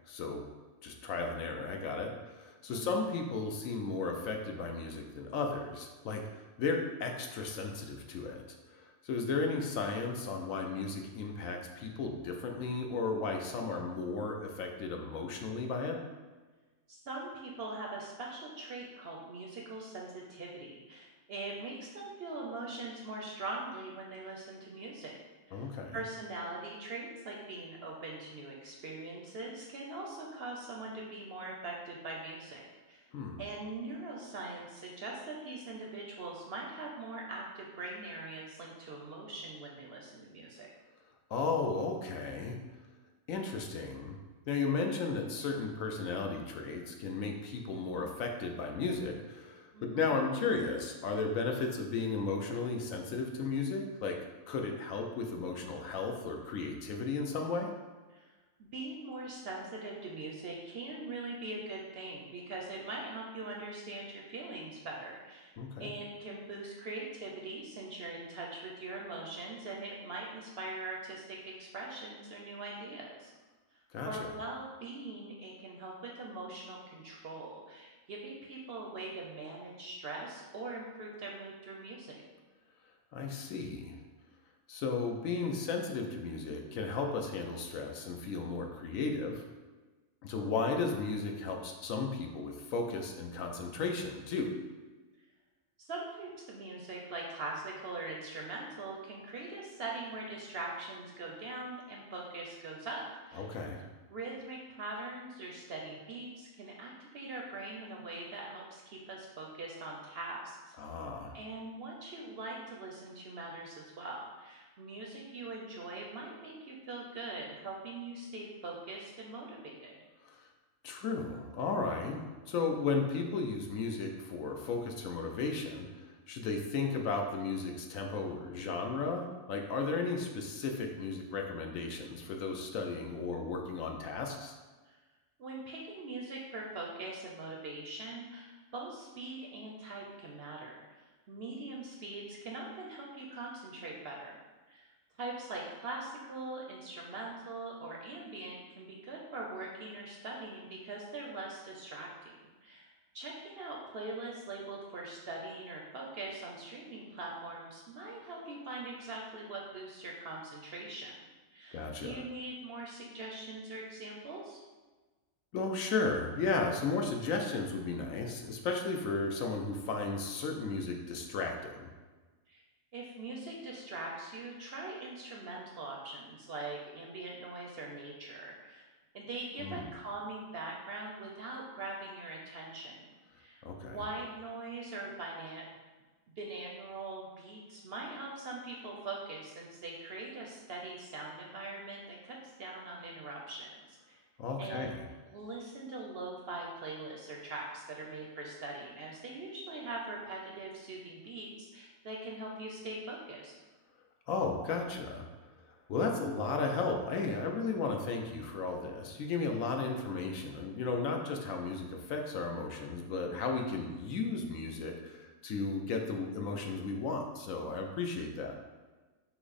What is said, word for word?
So just trial and error. I got it. So some people seem more affected by music than others. Like they're extra sensitive to it. So is there any science on why music impacts people differently or why some are more affected emotionally by it? Some people have a special trait called musical sensitivity. It makes them feel emotions more strongly when they listen to music. Okay. Personality traits like being open to new experiences can also cause someone to be more affected by music. Hmm. And neuroscience suggests that these individuals might have more active brain areas linked to emotion when they listen to music. Oh, okay. Interesting. Now, you mentioned that certain personality traits can make people more affected by music, but now I'm curious, are there benefits of being emotionally sensitive to music? Like, could it help with emotional health or creativity in some way? Being more sensitive to music can really be a good thing because it might help you understand your feelings better. Okay. It can boost creativity since you're in touch with your emotions and it might inspire artistic expressions or new ideas. For Gotcha. well being, it can help with emotional control, giving people a way to manage stress or improve their mood through music. I see. So, being sensitive to music can help us handle stress and feel more creative. So, why does music help some people with focus and concentration too? Some types of music, like classical or instrumental, can create a setting where distractions go down and focus goes up. Okay. Rhythmic patterns or steady beats can activate our brain in a way that helps keep us focused on tasks. Ah, And what you like to listen to matters as well. Music you enjoy might make you feel good, helping you stay focused and motivated. true. All right. So, when people use music for focus or motivation, should they think about the music's tempo or genre? Like, are there any specific music recommendations for those studying or working on tasks? When picking music for focus and motivation, both speed and type can matter. Medium speeds can often help you concentrate better. Types like classical, instrumental, or ambient can be good for working or studying because they're less distracting. Checking out playlists labeled for studying or focus on streaming platforms might help you find exactly what boosts your concentration. Do you Gotcha. need more suggestions or examples? Oh, sure. Yeah, some more suggestions would be nice, especially for someone who finds certain music distracting. If music distracts you, try instrumental options like ambient noise or nature. And they give a Hmm. calming background without grabbing your attention. Okay. White noise or bina- binaural beats might help some people focus since they create a steady sound environment that cuts down on interruptions. And Okay. listen to lo fi playlists or tracks that are made for studying, as they usually have repetitive, soothing beats that can help you stay focused. Oh, gotcha. Well, that's a lot of help. Hey, I really want to thank you for all this. You gave me a lot of information, and you know, not just how music affects our emotions, but how we can use music to get the emotions we want. So I appreciate that.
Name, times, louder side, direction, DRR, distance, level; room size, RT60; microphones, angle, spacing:
voice 1, 0.1-0.4 0.8-8.4 8.7-16.0 25.5-26.0 33.1-33.4 41.3-42.6 43.3-44.2 44.5-54.2 54.5-57.7 65.6-65.9 73.9-74.3 83.1-84.0 84.7-89.4 90.2-94.5 103.4-103.8 110.8-111.4 120.2-120.4 120.8-134.5 161.7-162.2 165.5-171.9 179.6-179.9 183.6-184.0 194.4-195.1 204.3-205.3 205.9-218.6, left 4 dB, 75° left, 3 dB, 1.0 m, -35 dB
voice 2, 16.9-25.2 25.5-33.1 33.4-40.7 49.7-50.1 58.1-58.3 58.6-73.3 73.7-82.2 95.8-103.5 104.1-110.8 111.3-119.9 134.8-135.0 135.4-144.4 144.7-152.4 152.6-161.2 161.5-164.6 172.5-172.6 172.9-178.9 179.1-183.1 183.4-185.6 186.4-194.2 194.6-203.5, right 2 dB, 60° right, -1 dB, 0.7 m, -42 dB
5.9 x 2.0 x 3.9 m, 1.3 s
omnidirectional pair, 1.4 m